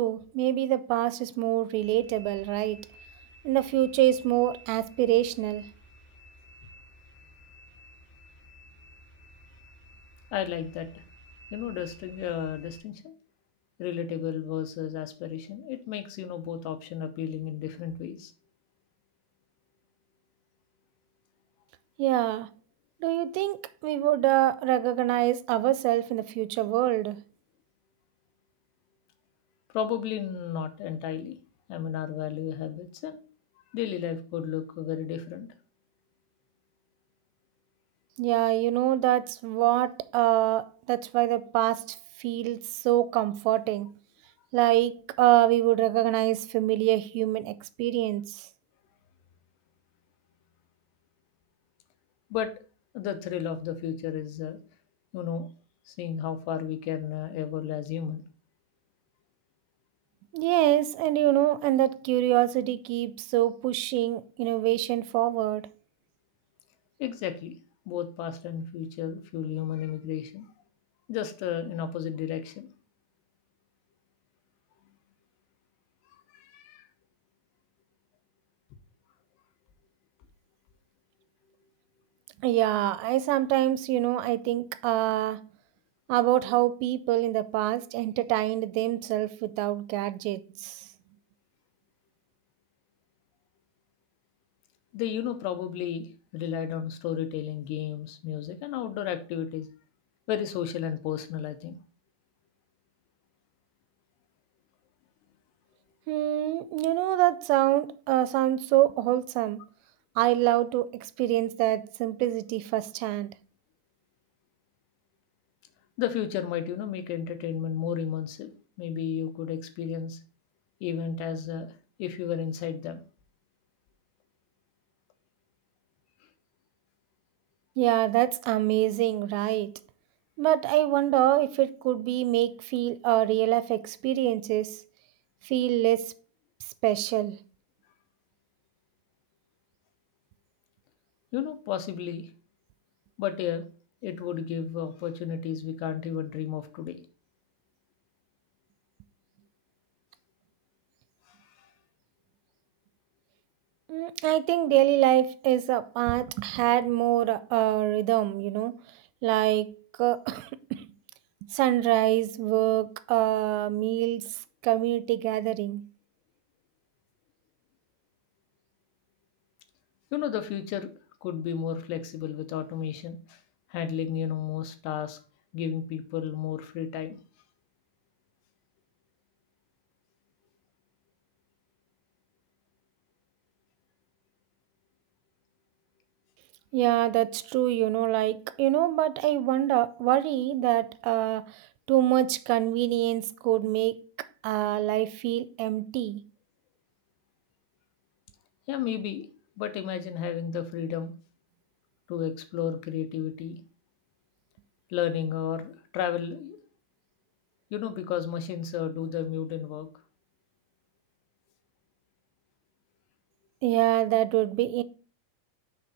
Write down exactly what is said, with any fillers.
Oh, maybe the past is more relatable, right? And the future is more aspirational. I like that. You know, distinct, uh, distinction, relatable versus aspiration. It makes you know both option appealing in different ways. Yeah. Do you think we would uh, recognize ourselves in the future world? Probably not entirely. I mean, our value habits and daily life could look very different. Yeah, you know that's what uh that's why the past feels so comforting. Like uh we would recognize familiar human experience. But the thrill of the future is, uh, you know, seeing how far we can uh, evolve as human. Yes, and you know, and that curiosity keeps so pushing innovation forward. Exactly. Both past and future fuel human immigration, just uh, in opposite direction. Yeah, I sometimes, you know, I think uh about how people in the past entertained themselves without gadgets. They, you know, probably relied on storytelling, games, music, and outdoor activities. Very social and personal, I think. Hmm, you know that sound uh, sounds so wholesome. I love to experience that simplicity firsthand. The future might, you know, make entertainment more immersive. Maybe you could experience event as uh, if you were inside them. Yeah, that's amazing, right? But I wonder if it could be make feel uh, real life experiences feel less special. You know, possibly, but yeah, it would give opportunities we can't even dream of today. Mm, I think daily life is a part had more uh, rhythm, you know, like uh, sunrise, work, uh, meals, community gathering. You know, the future could be more flexible with automation, handling, you know, most tasks, giving people more free time. Yeah, that's true, you know, like, you know, but I wonder, worry that uh, too much convenience could make uh, life feel empty. Yeah, maybe, but imagine having the freedom to explore creativity, learning, or travel, you know, because machines uh, do the mutant work. Yeah, that would be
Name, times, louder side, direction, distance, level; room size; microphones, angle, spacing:
voice 1, 0.0-2.8 3.4-5.7 22.0-22.5 23.0-27.2 38.2-41.9 42.2-43.9 44.5-48.5 60.3-65.7 82.4-85.4 86.1-90.8 106.1-109.6 110.2-113.3 127.8-129.7 130.4-134.8 135.5-136.1 136.8-137.4 153.9-158.8 159.2-159.7 160.0-160.8 161.5-164.2 164.6-165.9 186.7-191.4 191.9-194.0 194.4-196.2 213.6-214.8, right 14 dB, 85° right, 2.7 m, -25 dB
sound 1, 1.7-12.8, right 1 dB, 10° left, 0.5 m, -53 dB
voice 2, 10.3-11.0 11.5-13.1 13.8-18.3 29.7-31.4 31.7-33.2 33.7-35.5 52.3-52.5 52.9-54.6 55.1-55.5 55.9-58.2 67.0-67.6 67.9-70.5 71.1-72.7 76.3-76.8 94.9-96.1 96.3-99.7 100.3-101.8 116.0-120.2 120.8-121.7 122.0-123.0 141.3-142.3 143.2-143.7 144.0-147.0 151.3-151.4 170.1-170.9 171.2-173.4 173.7-175.2 175.5-177.2 198.7-199.3 199.6-201.1 202.1-203.6 204.9-206.6 207.7-209.9, left 9 dB, 80° left, 2.8 m, -32 dB
6.6 x 5.9 x 4.0 m
omnidirectional pair, 4.9 m